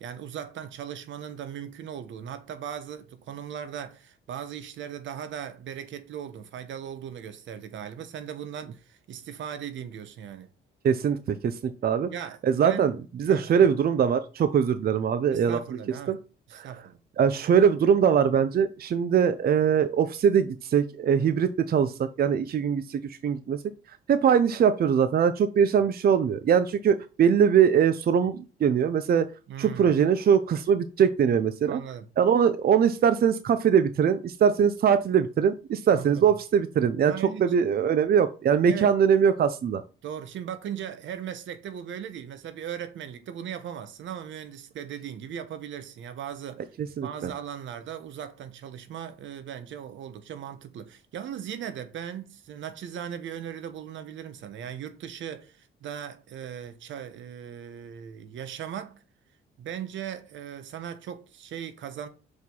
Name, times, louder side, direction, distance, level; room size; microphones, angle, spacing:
voice 1, 0.0-10.5 12.1-12.4 12.6-12.9 13.3-13.7 15.3-16.2 16.5-17.0 29.5-29.9 31.7-32.1 35.9-36.4 37.0-37.4 38.7-39.0 40.0-46.7 47.0-59.0 59.6-62.1, right 9 dB, 75° right, 1.1 m, -38 dB
voice 2, 10.8-12.1 12.4-12.9 13.2-15.8 16.1-16.2 16.5-16.8 17.2-23.6 23.9-29.3 29.6-31.8 32.2-37.1 37.4-39.8 47.0-47.3, right 7 dB, 50° right, 0.6 m, -22 dB
6.5 x 4.8 x 5.4 m
cardioid pair, 90°, 20 cm